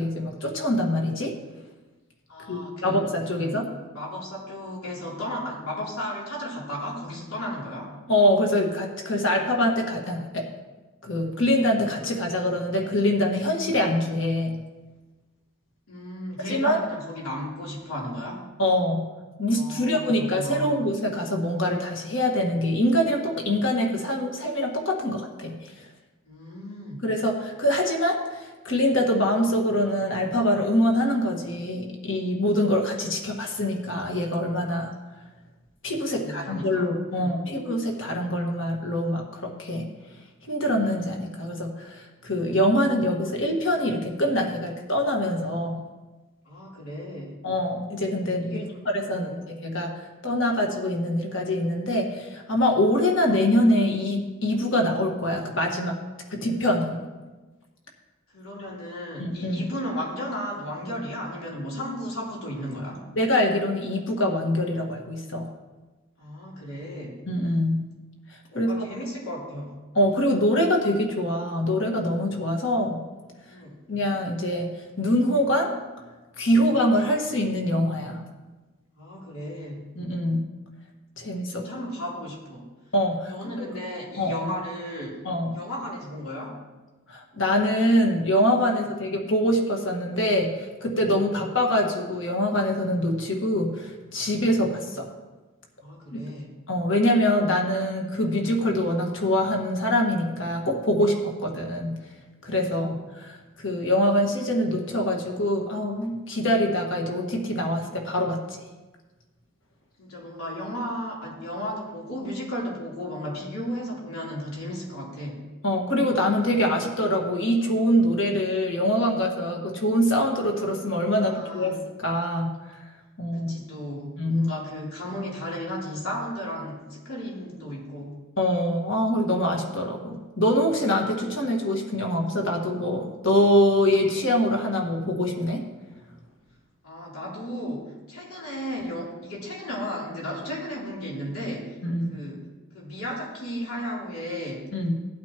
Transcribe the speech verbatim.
이제 막 쫓아온단 말이지. 그 아, 마법사 쪽에서. 마법사 쪽에서 떠나 아니, 마법사를 찾으러 갔다가 거기서 떠나는 거야? 어, 그래서 가, 그래서 알파바한테 가, 그 글린다한테 같이 가자 그러는데 글린다는 현실에 안주해. 음, 하지만 거기 남고 싶어 하는 거야? 어, 무슨 두려우니까 새로운 곳에 가서 뭔가를 다시 해야 되는 게 인간이랑 똑 인간의 그 삶, 삶이랑 똑같은 것 같아. 음. 그래서 그 하지만 글린다도 마음속으로는 알파바를 응원하는 거지. 이 모든 걸 같이 지켜봤으니까 얘가 얼마나 피부색 다른 걸로, 어, 피부색 다른 걸로 막 그렇게 힘들었는지 아니까. 그래서 그 영화는 여기서 일 편이 이렇게 끝나. 걔가 이렇게 떠나면서. 아, 그래? 어, 이제 근데 뮤지컬에서는 이제 걔가 떠나가지고 있는 일까지 있는데 아마 올해나 내년에 이, 이 부가 나올 거야. 그 마지막, 그 뒤편은. 그러면은 이 이 부는 완전한 완결이야? 아니면 뭐 삼 부, 사 부도 있는 거야? 내가 알기로는 이 부가 완결이라고 알고 있어. 아, 그래? 응, 응. 뭔가 그래서 재밌을 것 같아. 어, 그리고 노래가 되게 좋아. 노래가 너무 좋아서 응. 그냥 이제 눈호강, 귀호강을 할 수 있는 영화야. 아, 그래? 응, 응. 재밌어. 참 봐보고 싶어. 어, 너는 근데 이 어, 영화를 어. 영화관에서 본 거야? 나는 영화관에서 되게 보고 싶었었는데 그때 너무 바빠가지고 영화관에서는 놓치고 집에서 봤어. 아, 그래? 어, 왜냐면 나는 그 뮤지컬도 워낙 좋아하는 사람이니까 꼭 보고 싶었거든. 그래서 그 영화관 시즌을 놓쳐가지고 아우, 기다리다가 이제 오티티 나왔을 때 바로 봤지. 진짜 뭔가 영화, 아니, 영화도 보고 뮤지컬도 보고 뭔가 비교해서 보면은 더 재밌을 것 같아. 어, 그리고 나는 되게 아쉽더라고. 이 좋은 노래를 영화관 가서 그 좋은 사운드로 들었으면 얼마나 더 좋았을까. 어, 그치, 또 음. 뭔가 그 감흥이 다르긴 하지. 이 사운드랑 스크린도 있고. 어, 아, 그래, 너무 아쉽더라고. 너는 혹시 나한테 추천해주고 싶은 영화 없어? 나도 뭐 너의 취향으로 하나 뭐 보고 싶네. 아, 나도 최근에 영, 이게 최근 영화는 아닌데 나도 최근에 본 게 있는데 음, 그, 그 미야자키 하야오의 음.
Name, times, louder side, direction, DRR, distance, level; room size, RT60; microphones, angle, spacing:
voice 1, 0.0-1.3 2.5-3.7 8.1-10.5 11.0-14.6 16.4-16.8 18.6-19.0 19.4-25.6 27.0-34.9 35.8-39.9 40.5-45.8 47.4-48.6 48.9-56.0 56.3-57.0 59.2-59.7 63.2-65.5 67.3-67.9 68.5-68.9 70.0-73.0 73.9-74.7 75.0-75.7 76.4-78.2 80.0-80.4 81.2-81.6 82.9-83.7 84.2-84.5 85.3-85.6 87.1-95.1 96.1-96.2 96.7-102.0 102.4-108.4 115.6-122.5 123.2-123.5 124.2-124.5 128.4-135.6 141.8-142.2 144.7-145.0, left 1 dB, 60° left, 1 dB, 1.8 m, -24 dB
voice 2, 2.3-3.0 3.3-7.9 15.9-18.4 19.5-20.8 26.2-27.0 36.0-37.3 46.5-47.4 48.4-49.5 58.3-63.0 66.2-67.2 68.5-69.8 73.5-73.9 76.6-76.8 79.0-79.9 81.5-82.7 83.3-85.2 85.5-86.6 88.7-88.8 94.4-94.5 95.8-96.5 102.4-103.0 110.0-115.5 121.2-121.8 123.3-128.2 136.8-141.8 142.1-142.4 142.7-144.7, equal, 85° left, -5 dB, 3.6 m, -35 dB
16.5 x 8.6 x 3.1 m, 1.2 s
head